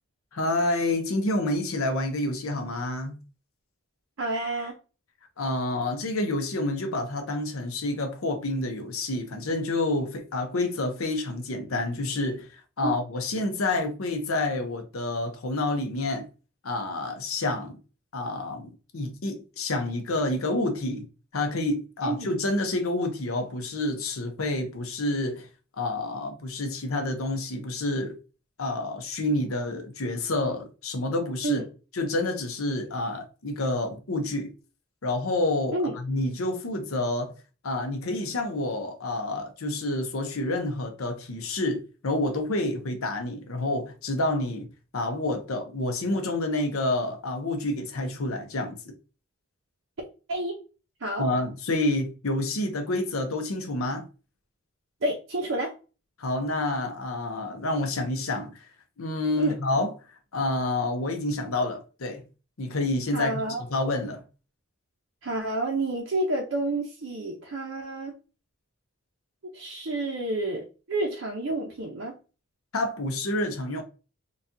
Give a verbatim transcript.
嗨，今天我们一起来玩一个游戏好吗？好呀。啊、这个游戏我们就把它当成是一个破冰的游戏，反正就非啊、规则非常简单，就是啊、我现在会在我的头脑里面啊、想啊、一一想一个一个物体，它可以啊、就嗯真的是一个物体哦，不是词汇，不是啊、不是其他的东西，不是呃虚拟的角色，什么都不嗯是，就真的只是啊、一个物具。然后啊、呃嗯你就负责啊、呃你可以向我啊、呃就是索取任何的提示，然后我都会回答你，然后直到你把我的我心目中的那个啊、物具给猜出来，这样子。可以。好。呃，所以游戏的规则都清楚吗？对，清楚了。好，那啊、让我想一想。嗯，嗯。好。啊、我已经想到了，对，你可以现在开始好。发问了。好，你这个东西它是日常用品吗？它不是日常用。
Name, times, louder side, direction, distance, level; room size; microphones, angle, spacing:
voice 1, 0.3-3.2 5.4-16.3 16.6-17.8 18.1-21.1 21.3-25.5 25.8-28.2 28.6-31.6 31.9-34.5 35.0-37.3 37.6-44.7 44.9-48.9 51.2-54.1 56.2-58.7 59.0-59.9 60.3-62.2 62.6-63.4 63.7-64.2 72.7-73.8, left 2 dB, 75° left, 0.7 m, -28 dB
voice 2, 4.2-4.7 12.8-12.9 22.1-22.3 31.4-31.6 35.7-36.0 50.3-50.6 51.0-51.2 55.0-55.7 59.4-59.5 63.1-63.6 65.2-68.1 69.4-72.2, right 2 dB, 60° right, 0.6 m, -29 dB
4.1 x 2.3 x 2.6 m
head